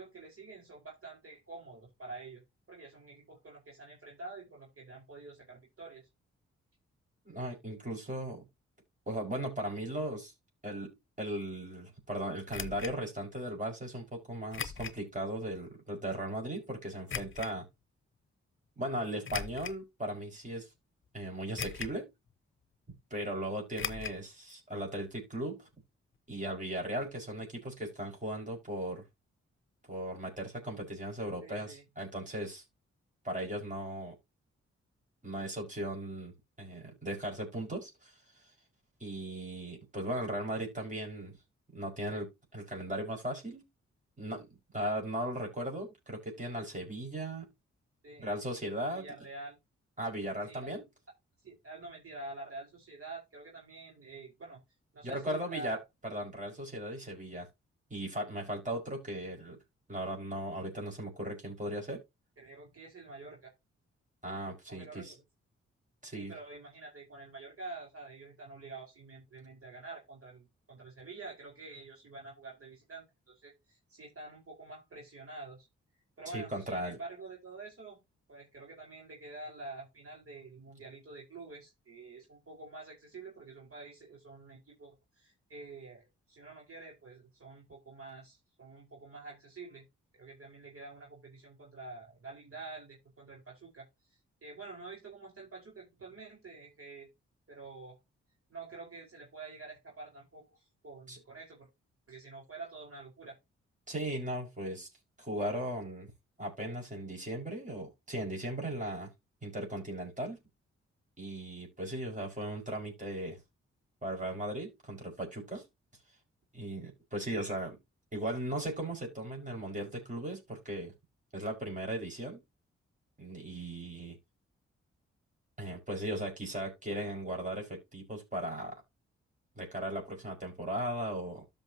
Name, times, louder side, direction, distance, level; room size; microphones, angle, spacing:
voice 1, 0.0-2.4 2.7-6.1 31.4-31.8 48.0-48.4 48.9-49.6 50.5-50.7 51.4-54.6 54.9-55.8 62.4-63.5 64.7-65.2 66.1-75.7 76.2-78.0 78.3-89.8 90.1-97.1 97.5-98.0 98.5-101.7 102.1-103.3, right 3 dB, 50° right, 4.9 m, -48 dB
voice 2, 7.3-8.4 9.1-10.3 10.6-17.6 18.8-20.7 21.1-22.1 23.1-25.6 26.3-29.0 29.9-32.6 33.2-34.1 35.2-38.1 39.0-41.4 41.7-43.6 44.2-44.4 44.7-47.5 48.2-49.1 50.0-50.8 55.0-55.8 56.0-57.5 57.9-59.6 59.9-62.0 64.2-65.1 66.0-66.3 76.3-77.0 101.1-101.2 103.9-104.9 105.2-106.1 106.4-109.1 109.4-110.4 111.2-113.4 114.0-115.6 116.5-117.8 118.1-120.9 121.3-122.4 123.2-124.2 125.6-128.8 129.6-131.4, right 1 dB, 25° right, 5.6 m, -37 dB
sound 1, 12.5-13.0 14.5-15.0 15.6-15.7 17.1-17.5 19.2-19.8 20.4-20.5 21.6-22.1 22.3-22.4 23.8-24.2 24.5-24.6 24.9-25.0, left 7 dB, 45° left, 0.9 m, -39 dB
13.0 x 5.5 x 2.9 m
supercardioid pair, 45°, 29 cm